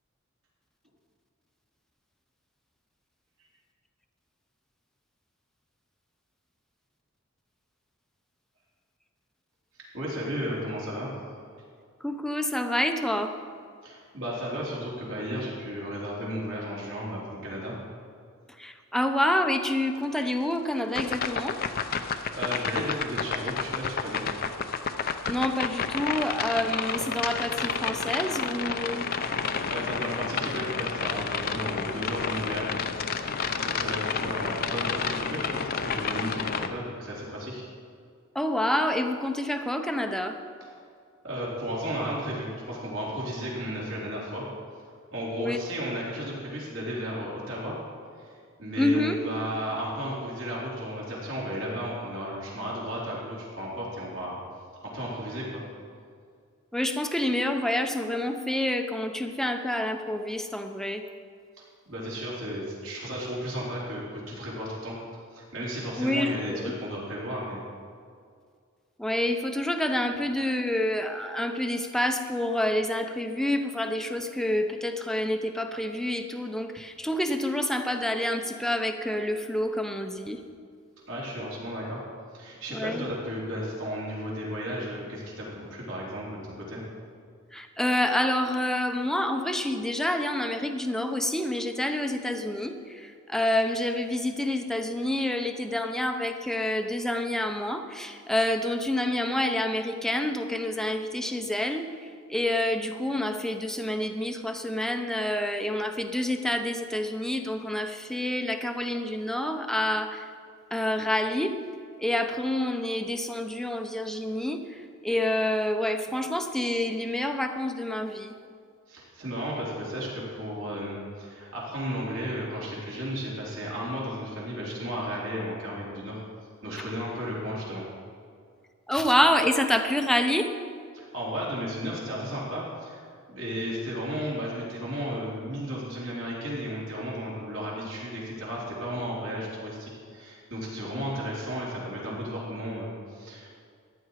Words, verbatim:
Ouais, salut, euh, comment ça va? Coucou, ça va et toi? Bah ça va, surtout que bah, hier j'ai pu réserver mon voyage en juin bah, pour le Canada. Ah waouh, et tu comptes aller où au Canada exactement? Euh, je vais aller du côté de Sherbrooke, je sais pas si tu connais. Non, pas du tout. Euh, c'est dans la partie française ou... Ouais, c'est dans la partie québécoise, ça va environ deux heures de Montréal. Donc euh, ouais, ça va passer vite fait, quoi, parce que j'ai une maison là-bas, donc c'est assez pratique. Oh waouh, et vous comptez faire quoi au Canada? Euh, pour l'instant, on n'a rien de prévu. Je pense qu'on va improviser comme on a fait la dernière fois. En gros, Oui. si on a quelque chose de prévu, c'est d'aller vers euh, Ottawa. Mais on Mhm. va un peu improviser la route, genre on va se dire tiens on va aller là-bas, on prendra le chemin à droite, à gauche, peu importe, et on va un peu improviser quoi. Oui, je pense que les meilleurs voyages sont vraiment faits euh, quand tu le fais un peu à l'improviste en vrai. Bah c'est sûr, c'est, c'est- je trouve ça toujours plus sympa que, que tout prévoir tout le temps. Même si forcément il y a des Oui, trucs qu'on doit prévoir, mais ouais, il faut toujours garder un peu de, un peu d'espace pour euh, les imprévus, pour faire des choses que peut-être euh, n'étaient pas prévues et tout. Donc, je trouve que c'est toujours sympa d'aller un petit peu avec euh, le flow, comme on dit. ouais, je suis entièrement d'accord. Je sais pas si toi Ouais. t'as pu, bah, en niveau des voyages, euh, qu'est-ce qui t'a beaucoup plu par exemple de ton côté? Euh, alors, euh, moi, en vrai, je suis déjà allée en Amérique du Nord aussi, mais j'étais allée aux États-Unis. Euh, j'avais visité les États-Unis euh, l'été dernier avec euh, deux amies à moi, euh, dont une amie à moi, elle est américaine, donc elle nous a invités chez elle. Et euh, du coup, on a fait deux semaines et demie, trois semaines, euh, et on a fait deux États des États-Unis. Donc, on a fait la Caroline du Nord à, à Raleigh, et après, on est descendu en Virginie. Et euh, ouais, franchement, c'était les meilleures vacances de ma vie. C'est marrant parce que sache que pour euh, apprendre l'anglais, euh, quand j'étais plus jeune, j'ai passé un mois dans une famille bah, justement à Raleigh en Caroline du Nord. Donc je connais un peu le coin justement. Oh waouh, et ça t'a plu, Raleigh? En vrai, de mes souvenirs, c'était assez sympa. Et c'était vraiment, bah, je m'étais vraiment euh, mis dans une famille américaine et on était vraiment dans leur habitude, et cetera. C'était pas vraiment un voyage touristique. Donc c'était vraiment intéressant et ça permettait un peu de voir comment euh,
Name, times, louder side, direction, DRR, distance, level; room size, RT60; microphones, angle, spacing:
voice 1, 9.8-11.1 13.8-17.8 22.0-24.2 29.4-32.8 33.2-37.7 41.2-44.5 45.1-47.8 48.2-48.3 48.6-54.3 54.8-55.6 61.9-64.9 65.3-67.6 81.1-82.0 82.3-86.8 118.9-126.2 126.6-127.9 130.9-143.5, equal, 65° right, -5 dB, 3.8 m, -34 dB
voice 2, 12.0-13.4 18.6-21.6 25.3-29.0 38.3-40.4 45.4-45.6 48.8-49.2 56.7-61.0 66.0-66.7 69.0-80.4 82.7-83.1 87.5-110.3 110.7-111.6 112.0-118.4 128.9-130.5, left 1 dB, ahead, 5 dB, 0.7 m, -28 dB
sound 1, 20.9-36.7, left 6 dB, 45° left, 0.7 m, -30 dB
14.5 x 10.5 x 4.8 m, 2.2 s
head